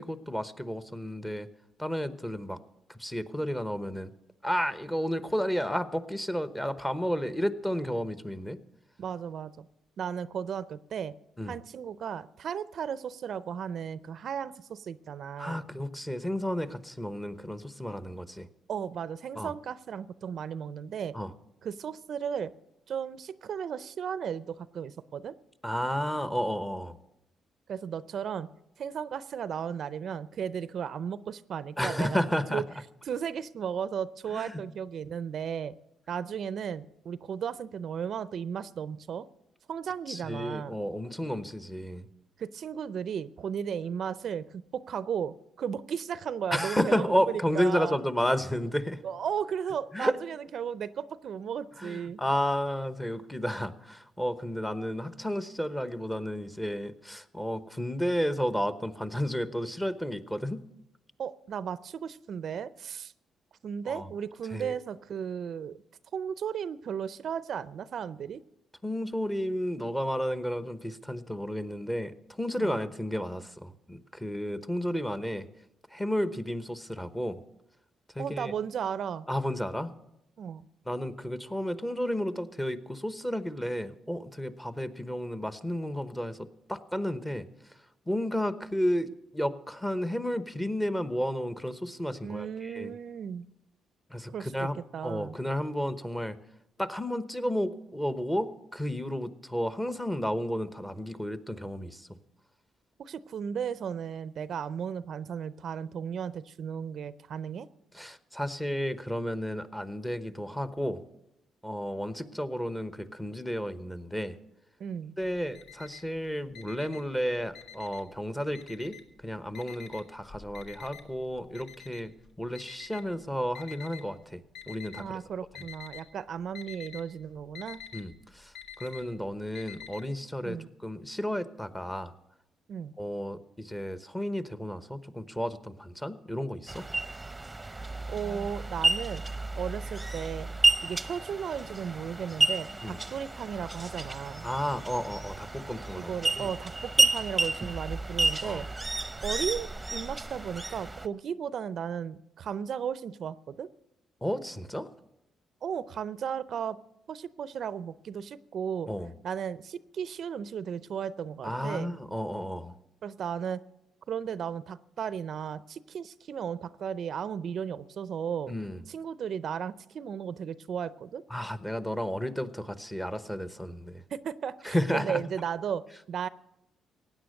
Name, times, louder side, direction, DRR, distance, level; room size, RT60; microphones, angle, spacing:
voice 1, 0.0-1.5 1.8-2.6 2.9-4.1 4.4-8.6 11.4-11.6 15.4-18.5 19.4-19.5 21.1-21.3 25.6-27.0 31.8-32.6 34.3-34.6 40.1-42.1 46.5-49.0 49.9-50.2 51.8-60.6 63.9-64.1 64.5-64.7 68.8-75.5 75.9-77.4 78.1-78.5 79.3-79.9 80.9-87.5 88.1-93.0 94.1-94.8 95.0-96.4 96.8-102.2 107.9-111.0 111.6-114.4 115.2-119.0 119.2-122.1 122.4-124.4 124.7-125.1 127.9-132.1 133.0-136.9 142.8-143.0 144.4-146.5 148.4-148.6 154.2-154.9 158.9-159.1 161.4-162.7 168.5-168.8 171.3-174.0 174.6-175.2, equal, 10° left, 13 dB, 1.0 m, -32 dB
voice 2, 9.0-9.7 10.0-11.1 11.5-15.6 18.7-21.2 21.6-22.5 22.9-25.3 27.7-28.5 28.8-32.2 32.5-32.7 33.1-35.7 36.1-39.3 39.7-40.8 42.4-48.0 49.0-52.2 61.2-63.1 63.6-65.8 66.1-68.4 72.6-72.8 78.2-79.3 80.4-80.6 92.2-93.5 94.3-95.3 103.0-107.7 114.8-115.2 124.9-127.8 130.4-130.7 132.7-132.9 138.1-139.2 139.6-140.5 140.8-144.5 146.0-148.7 149.2-153.7 155.6-156.8 157.1-158.9 159.2-161.9 163.0-163.6 164.1-168.5 168.9-171.2 174.1-176.3, right 8 dB, 60° right, 16 dB, 0.5 m, -35 dB
Alarm, 115.2-116.2 116.5-118.2 118.5-119.2 119.5-124.0 124.5-125.2 125.4-126.1 126.3-130.0, left 8 dB, 70° left, 1.8 m, -46 dB
sound 1, 136.7-151.1, right 3 dB, 15° right, 0.8 m, -31 dB
16.5 x 9.5 x 6.5 m, 0.86 s
cardioid pair, 90°, 0 cm